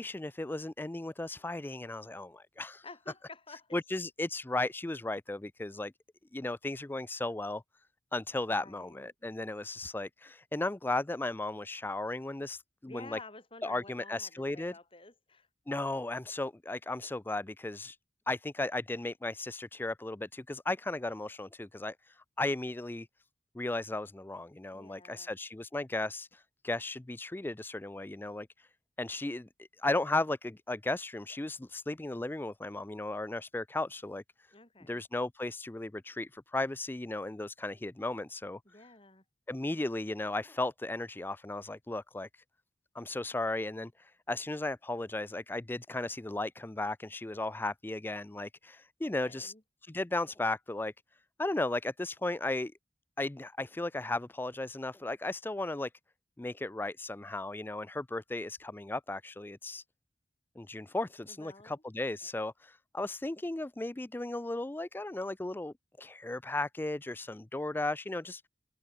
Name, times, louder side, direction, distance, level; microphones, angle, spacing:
voice 1, 0.0-2.8 3.7-5.9 6.3-7.6 8.1-13.2 13.6-14.7 15.7-18.0 18.3-23.1 23.5-28.7 29.0-34.2 34.9-38.6 39.5-42.4 42.9-49.5 49.8-50.9 51.4-52.7 53.2-55.9 56.4-59.8 60.6-68.5, left 2 dB, 10° left, 0.4 m, -35 dB
voice 2, 2.8-3.8 8.5-9.1 12.9-15.5 24.7-25.3 34.5-35.0 38.6-39.2 49.0-49.6 61.3-61.8, left 3 dB, 30° left, 5.6 m, -51 dB
head